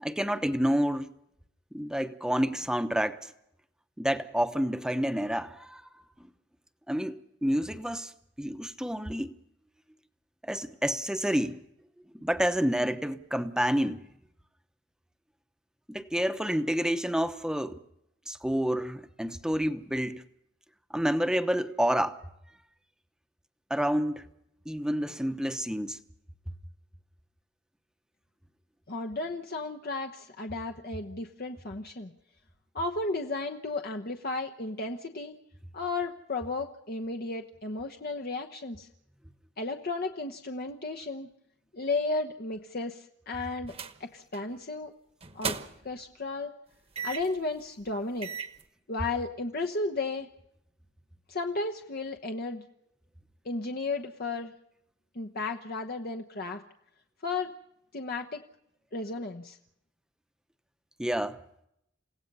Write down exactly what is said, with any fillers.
I cannot ignore the iconic soundtracks that often defined an era. I mean, music was used to only as accessory, but as a narrative companion. The careful integration of uh, score and story built a memorable aura around even the simplest scenes. Modern soundtracks adapt a different function, often designed to amplify intensity or provoke immediate emotional reactions. Electronic instrumentation, layered mixes, and expansive orchestral arrangements dominate. While impressive, they sometimes feel ener- engineered for impact rather than craft for thematic resonance. Yeah,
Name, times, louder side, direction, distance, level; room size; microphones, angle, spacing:
voice 1, 0.0-1.1 1.7-3.3 4.0-5.9 6.2-6.3 6.9-8.1 8.4-9.3 10.4-11.6 12.1-14.0 15.9-17.8 18.3-20.2 20.9-22.2 23.7-24.3 24.6-26.0 61.0-61.4, equal, 5° right, 0.9 m, -29 dB
voice 2, 28.9-32.1 32.7-35.3 35.7-38.9 39.6-41.3 41.7-44.9 45.3-45.6 45.8-46.5 47.0-48.3 48.9-50.3 51.3-52.6 53.4-54.5 55.1-56.6 57.2-57.5 57.9-58.4 58.9-59.6, left 3 dB, 55° left, 1.1 m, -34 dB
sound 1, 43.7-44.0 44.3-44.6 45.2-46.0 46.9-47.4 47.9-48.0 48.2-48.6, right 6 dB, 30° right, 1.2 m, -36 dB
29.0 x 17.0 x 5.5 m
head